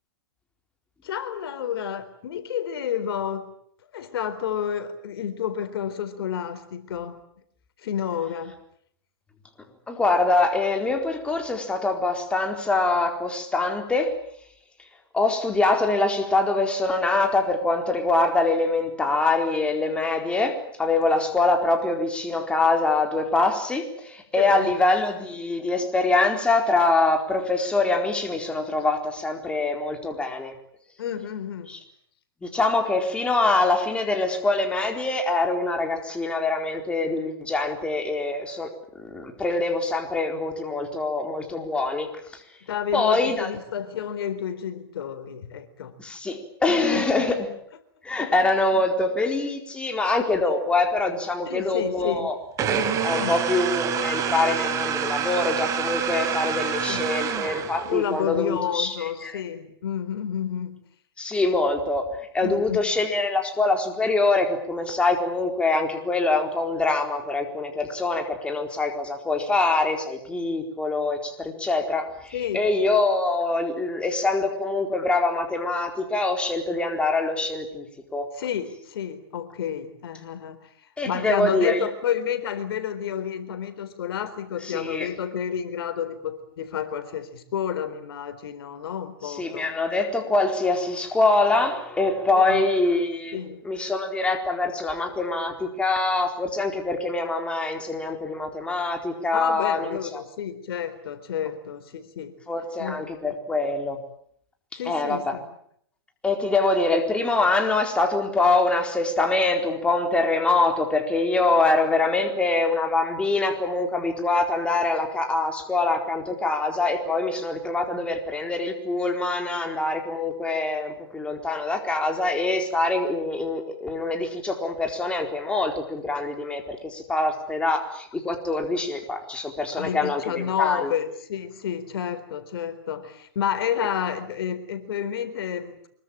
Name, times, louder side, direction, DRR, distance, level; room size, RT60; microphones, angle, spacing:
voice 1, 1.0-3.5 3.9-7.2 7.8-8.6 24.4-24.8 31.0-31.7 42.6-45.9 46.7-47.3 48.2-48.9 51.5-52.3 53.0-53.4 56.9-57.1 57.8-60.8 62.4-62.9 72.3-72.7 78.4-80.7 81.0-89.7 92.3-92.7 93.3-93.6 99.3-102.4 102.8-103.3 104.8-105.2 129.7-135.8, left 9 dB, 70° left, 11 dB, 4.1 m, -30 dB
voice 2, 9.9-14.2 15.1-30.5 31.7-31.8 32.4-38.7 38.9-42.1 42.3-42.4 42.9-43.5 46.0-47.5 48.0-52.3 53.0-58.9 59.2-59.3 61.2-62.0 62.3-77.8 78.1-78.3 81.0-81.8 84.6-85.1 89.2-100.2 102.5-104.0 104.7-105.4 106.2-130.9 133.8-133.9, left 3 dB, 10° left, 4 dB, 4.3 m, -24 dB
sound 1, 52.6-58.2, right 7 dB, 25° right, 4.3 m, -27 dB
25.5 x 23.0 x 8.9 m, 0.67 s
hypercardioid pair, 140°, 13 cm